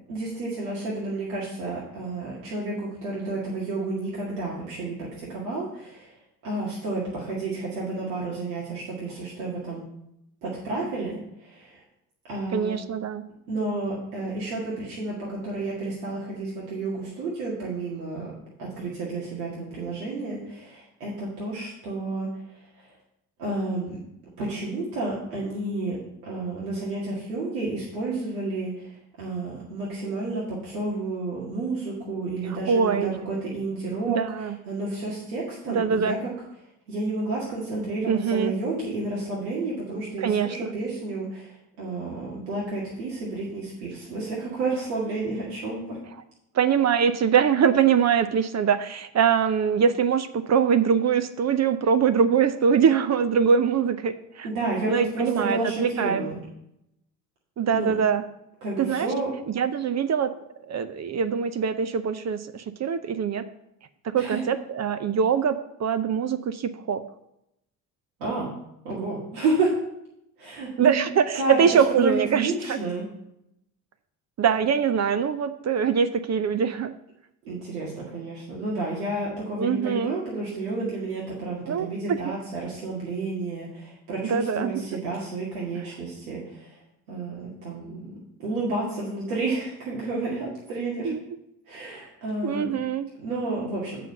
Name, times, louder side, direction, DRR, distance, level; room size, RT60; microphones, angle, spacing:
voice 1, 0.1-9.8 10.4-11.8 12.2-12.8 13.5-18.3 18.6-22.9 23.4-24.0 24.4-36.3 36.9-46.0 54.4-56.4 57.7-58.0 58.6-59.3 64.2-64.5 68.2-68.5 68.8-69.8 70.4-70.9 71.3-73.1 77.4-86.8 87.1-88.2 88.4-91.1 91.7-92.7 93.2-94.0, right 2 dB, 85° right, -6 dB, 2.0 m, -31 dB
voice 2, 12.5-13.2 32.7-33.1 34.1-34.6 35.7-36.2 38.1-38.5 40.2-40.7 46.5-54.5 54.9-56.2 57.6-58.2 58.8-59.1 59.5-60.3 60.7-63.4 64.1-67.0 70.8-72.8 74.4-76.9 79.6-80.2 81.7-82.3 84.3-84.9 91.0-91.2 92.4-93.1, right 7 dB, 40° right, 11 dB, 0.7 m, -23 dB
7.8 x 5.0 x 6.4 m, 0.81 s
hypercardioid pair, 55°, 44 cm